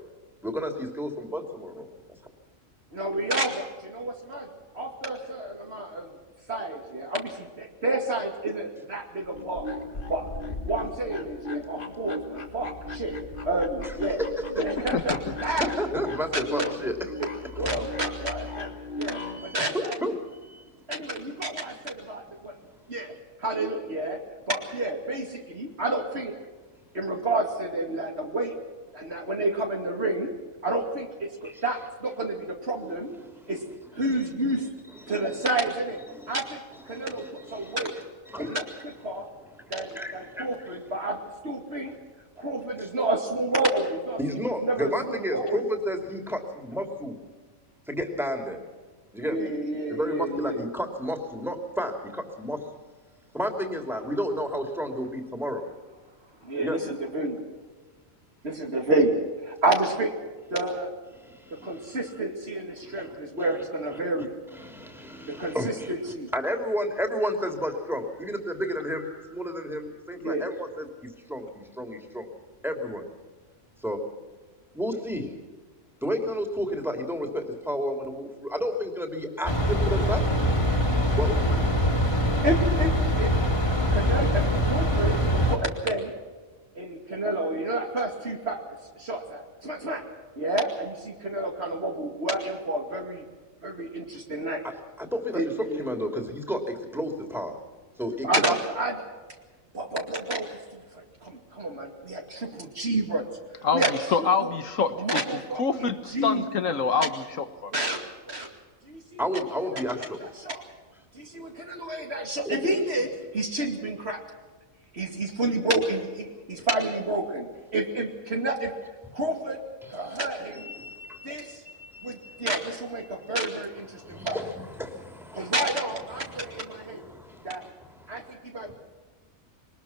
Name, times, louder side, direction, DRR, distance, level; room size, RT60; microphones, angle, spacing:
voice 1, 0.4-1.9 13.8-14.7 15.4-17.0 17.6-17.8 19.2-20.1 20.4-20.7 31.4-31.6 32.8-32.9 33.2-33.5 34.0-34.1 34.9-35.4 36.1-36.4 36.9-37.8 38.3-38.6 39.9-40.7 42.8-42.9 44.2-47.2 47.9-48.6 49.1-49.5 49.9-52.6 53.3-55.6 56.6-56.8 61.2-62.0 62.8-63.1 64.5-72.3 72.6-73.0 73.8-74.0 74.7-75.3 76.0-80.2 81.1-81.7 95.0-97.6 98.0-98.5 109.2-110.2 112.4-112.6 116.6-116.7 119.8-120.2 120.6-122.5 123.9-125.5 126.2-127.5 128.0-128.2 128.7-128.8, equal, ahead, 3 dB, 3.1 m, -32 dB
voice 2, 2.9-4.5 4.7-6.1 6.5-9.7 10.1-10.3 10.6-14.2 14.6-15.7 16.3-16.9 17.2-20.0 20.9-22.6 22.9-24.2 24.5-26.3 26.9-28.6 28.9-30.3 30.6-33.1 33.5-33.6 33.9-34.7 35.1-36.0 36.3-37.9 38.4-39.3 39.7-42.0 42.4-45.6 49.3-50.6 56.4-57.4 58.4-59.2 59.4-60.2 60.5-60.9 61.6-64.3 65.3-66.3 70.2-70.5 82.4-83.4 83.9-86.1 86.8-88.6 89.0-90.1 90.4-93.3 93.6-94.6 95.3-95.8 98.2-99.0 99.7-103.3 103.7-103.9 104.2-104.5 105.0-106.5 107.0-107.1 107.7-108.5 108.9-109.3 109.7-110.6 111.1-114.2 114.9-118.7 119.1-119.6 119.9-120.7 121.2-121.6 122.0-124.4 125.3-127.1 127.4-127.7 128.1-128.7, right 2 dB, 50° right, 2 dB, 2.7 m, -30 dB
sound 1, 9.2-19.5, left 2 dB, 40° left, 1.7 m, -37 dB
sound 2, 79.4-85.6, equal, 25° left, 3.0 m, -23 dB
voice 3, 103.6-105.2 105.6-107.7, left 5 dB, 75° left, 10 dB, 1.8 m, -26 dB
22.5 x 20.0 x 6.0 m, 1.4 s
omnidirectional pair, 1.4 m